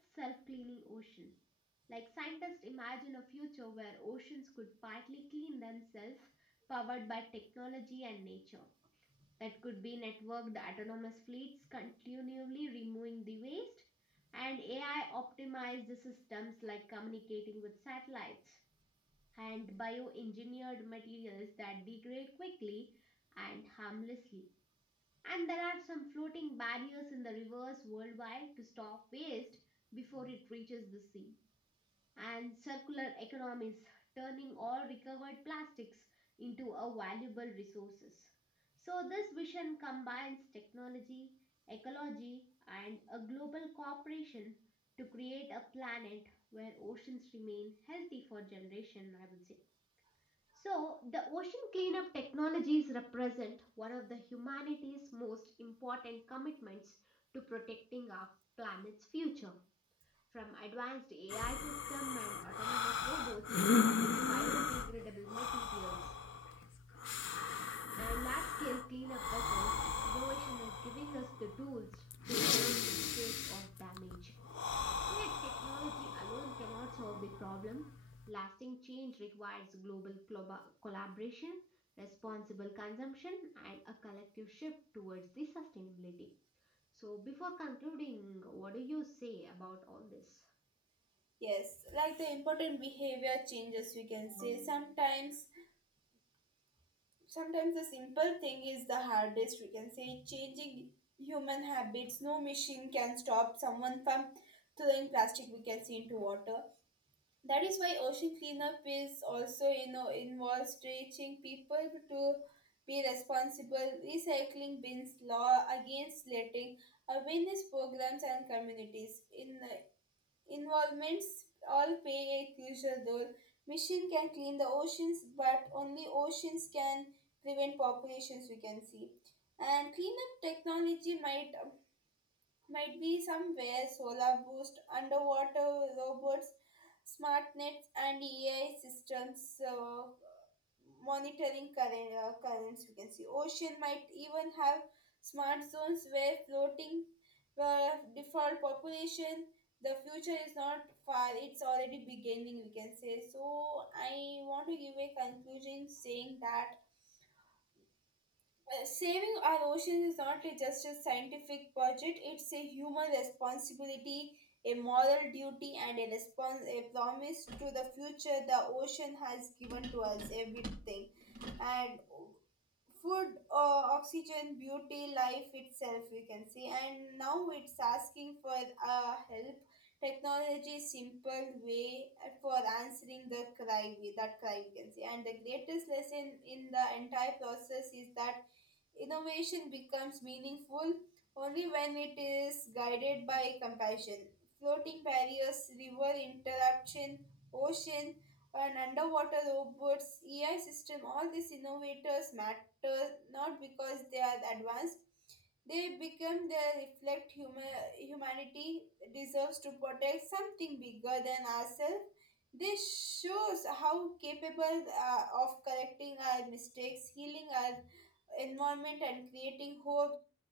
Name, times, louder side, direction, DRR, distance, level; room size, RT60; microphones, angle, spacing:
voice 1, 0.0-1.3 1.9-8.7 9.4-13.7 14.3-18.6 19.3-24.4 25.2-29.4 29.9-31.4 32.2-36.0 36.4-38.3 38.8-41.3 41.7-44.5 45.0-46.2 46.5-49.5 50.5-58.3 58.6-59.5 60.3-63.6 64.0-66.2 68.0-74.3 75.1-77.9 78.3-81.6 82.0-86.3 86.9-90.5, equal, ahead, -2 dB, 1.7 m, -46 dB
sound 1, 61.3-78.3, left 6 dB, 60° left, 0.5 m, -38 dB
voice 2, 91.4-95.6 97.3-100.8 101.2-106.7 107.4-112.4 112.9-119.8 120.5-121.3 121.6-123.3 123.7-127.1 127.4-129.1 129.6-131.7 132.7-136.4 136.8-136.9 137.2-140.4 140.9-144.8 145.3-147.0 147.6-149.4 149.8-150.8 151.1-156.7 158.7-164.3 164.6-171.1 171.6-172.3 173.0-179.5 180.0-188.4 189.0-191.0 191.4-194.3 194.6-198.1 198.5-202.6 202.8-204.9 205.7-212.0 212.5-220.2, right 2 dB, 25° right, 1 dB, 2.3 m, -38 dB
sound 2, 167.5-167.8 169.6-171.7, right 1 dB, 40° right, 2.0 m, -48 dB
14.5 x 8.6 x 2.3 m, 0.32 s
head